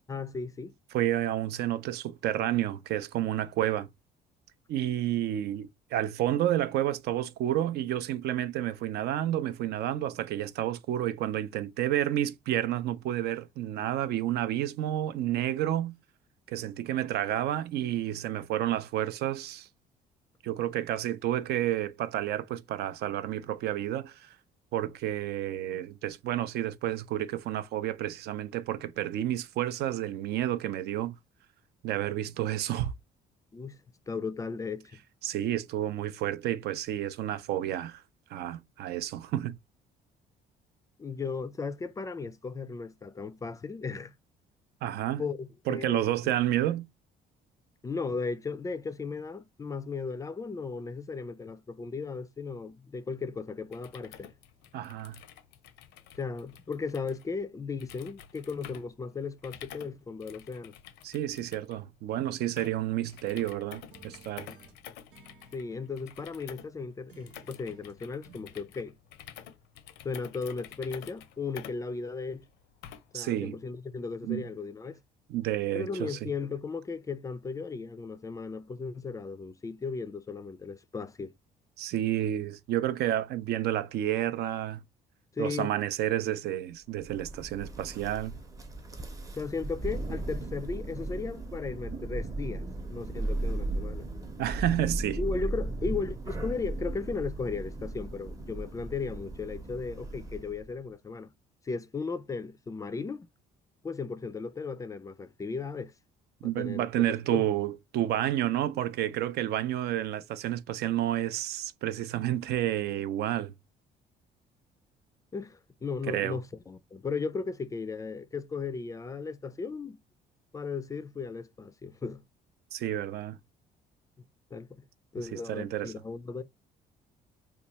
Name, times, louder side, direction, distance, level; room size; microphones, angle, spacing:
voice 1, 0.1-0.7 33.5-33.8 34.1-35.0 41.0-44.1 45.2-46.1 47.8-54.3 56.1-60.7 65.5-68.9 70.0-72.4 73.1-75.0 75.7-81.3 85.3-85.7 89.4-94.1 95.2-101.3 101.6-103.3 103.8-105.9 106.4-107.4 115.3-120.0 120.5-122.2 124.5-124.7 125.1-126.4, left 4 dB, 20° left, 0.3 m, -36 dB
voice 2, 0.9-3.9 4.7-16.0 16.5-19.7 20.4-24.3 24.7-31.2 31.8-32.9 35.2-38.0 38.3-39.6 44.8-45.2 45.7-46.9 54.7-55.2 61.0-64.5 73.1-73.6 74.2-74.4 75.3-76.3 81.8-84.8 85.4-88.4 94.4-95.2 106.4-113.5 116.1-116.4 122.7-123.4 125.3-125.9, right 12 dB, 75° right, 0.5 m, -30 dB
sound 1, 53.6-73.2, left 10 dB, 90° left, 0.5 m, -50 dB
sound 2, 62.1-63.6 63.9-66.8 67.1-68.5, right 5 dB, 90° right, 1.2 m, -58 dB
Thunder, 87.0-100.7, right 2 dB, 20° right, 0.7 m, -36 dB
2.9 x 2.3 x 4.1 m
cardioid pair, 110°, 17 cm